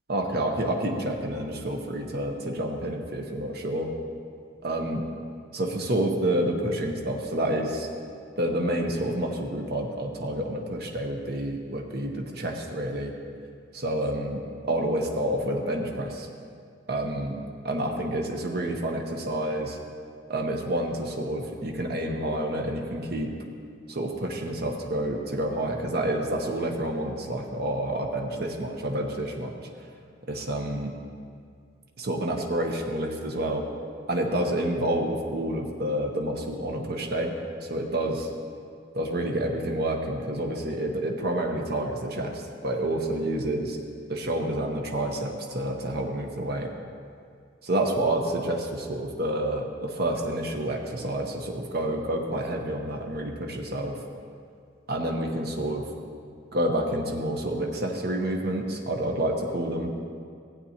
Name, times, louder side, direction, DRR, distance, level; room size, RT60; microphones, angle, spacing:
voice 1, 0.1-3.9 4.6-5.0 5.5-7.9 8.4-13.2 13.7-14.4 14.7-16.3 16.9-17.4 17.6-19.8 20.3-23.3 23.9-29.5 30.3-30.9 32.0-33.7 34.1-37.4 37.6-38.3 38.9-43.8 44.1-46.7 47.6-54.0 54.9-55.9 56.5-59.9, right 1 dB, 55° right, 1 dB, 0.9 m, -28 dB
15.5 x 8.5 x 2.9 m, 2.2 s
head